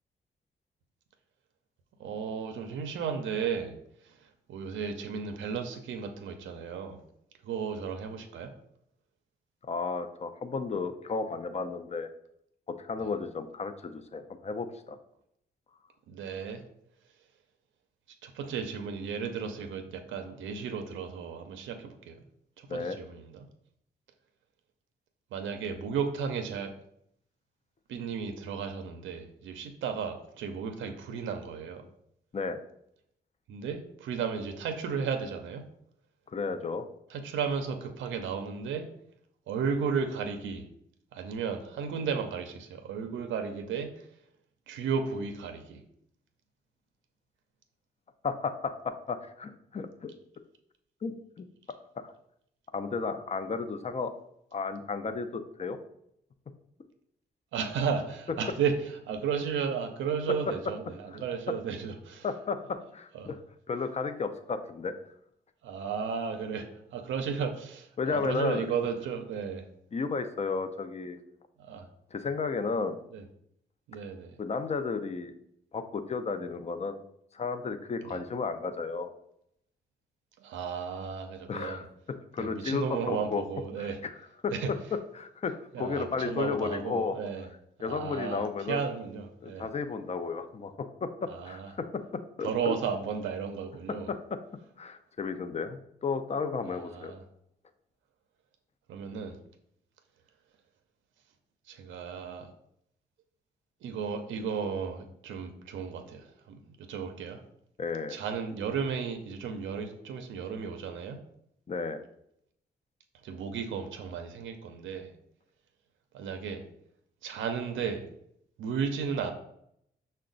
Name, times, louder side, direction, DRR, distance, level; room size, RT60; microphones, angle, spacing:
voice 1, 2.0-3.8 4.0-7.0 7.4-8.5 13.0-13.1 16.1-16.6 18.2-22.2 22.6-23.5 25.3-26.7 27.9-31.9 33.5-35.6 37.1-38.9 39.5-40.7 41.1-44.1 44.7-45.8 57.5-62.3 63.1-63.3 65.6-69.6 71.6-71.9 73.1-73.2 73.9-74.4 78.0-78.2 80.4-81.8 82.4-84.0 84.5-84.7 85.7-87.5 87.8-89.7 91.3-91.7 92.4-94.1 96.6-97.2 98.9-99.4 101.7-102.5 103.8-107.4 108.1-111.2 113.2-115.1 116.1-116.6 117.2-118.1 118.6-119.3, right 6 dB, 85° right, 6 dB, 0.5 m, -34 dB
voice 2, 9.6-12.1 12.8-15.0 22.7-23.0 32.3-32.6 36.3-36.9 48.2-50.1 51.0-51.5 52.0-52.1 52.7-54.1 54.5-55.8 61.1-61.2 62.2-63.4 63.7-64.9 68.0-68.7 69.9-71.2 72.1-73.0 74.4-75.3 75.7-77.0 77.3-79.1 81.5-81.9 82.3-83.4 83.8-84.1 84.4-84.5 85.1-87.2 87.8-88.8 89.4-90.7 91.0-91.9 92.1-92.8 94.1-94.2 94.8-97.1 107.8-108.2 111.7-112.0, left 4 dB, 35° left, 9 dB, 0.5 m, -33 dB
5.9 x 2.2 x 3.8 m, 0.73 s
cardioid pair, 65°, 19 cm